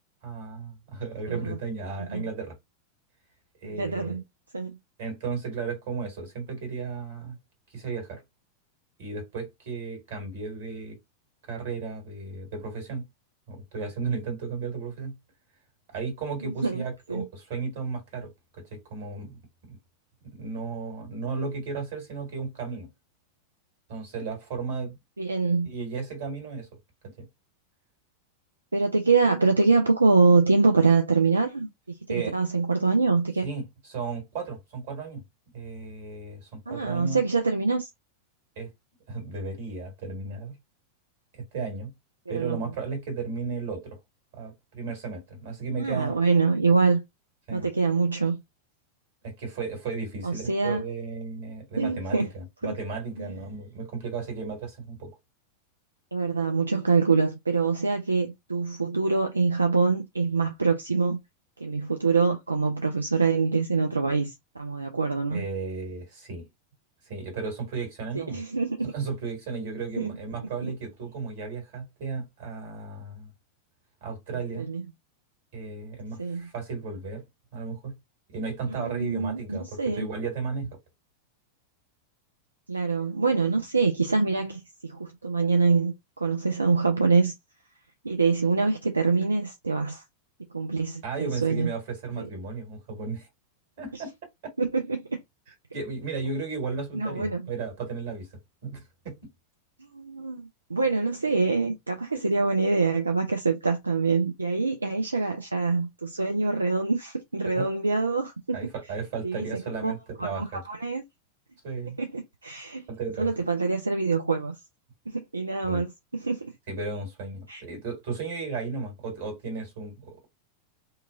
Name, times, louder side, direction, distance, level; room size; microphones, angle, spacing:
voice 1, 0.2-2.6 3.6-4.2 5.0-7.4 7.7-8.2 9.0-11.0 11.5-13.0 13.5-15.2 15.9-18.3 18.6-19.8 20.2-22.9 23.9-25.0 25.6-26.7 27.0-27.3 32.1-32.3 33.4-35.2 35.5-37.2 38.6-38.7 39.1-40.6 41.3-41.9 42.3-44.0 44.3-46.2 47.5-47.7 49.2-55.1 65.3-66.5 67.1-68.4 68.8-73.3 74.0-74.7 75.5-77.2 77.5-77.9 78.3-80.7 91.0-93.3 93.8-94.1 95.7-98.3 98.6-99.1 107.5-107.7 108.5-110.6 111.6-112.0 112.9-113.3 115.6-115.8 116.7-120.3, right 4 dB, 55° right, 1.9 m, -34 dB
voice 2, 1.3-1.6 2.1-2.2 3.6-4.2 4.5-4.8 16.4-17.2 25.2-25.7 28.7-33.5 36.7-37.9 42.3-42.6 45.8-47.0 47.5-48.4 50.2-50.8 51.8-52.3 52.6-52.7 53.2-53.3 56.1-61.2 61.6-65.4 68.1-68.9 70.0-70.1 70.6-70.7 74.6-74.8 76.2-76.5 78.8-80.1 82.7-87.3 88.0-90.0 90.5-91.7 92.2-92.3 93.9-94.0 94.6-95.2 96.9-97.5 99.9-108.6 109.2-109.5 109.8-109.9 110.2-111.0 112.0-112.8 113.2-114.6 115.1-116.5 117.5-117.6, right 4 dB, 80° right, 0.4 m, -25 dB
2.8 x 2.3 x 2.5 m
figure-of-eight pair, 90°, 0 cm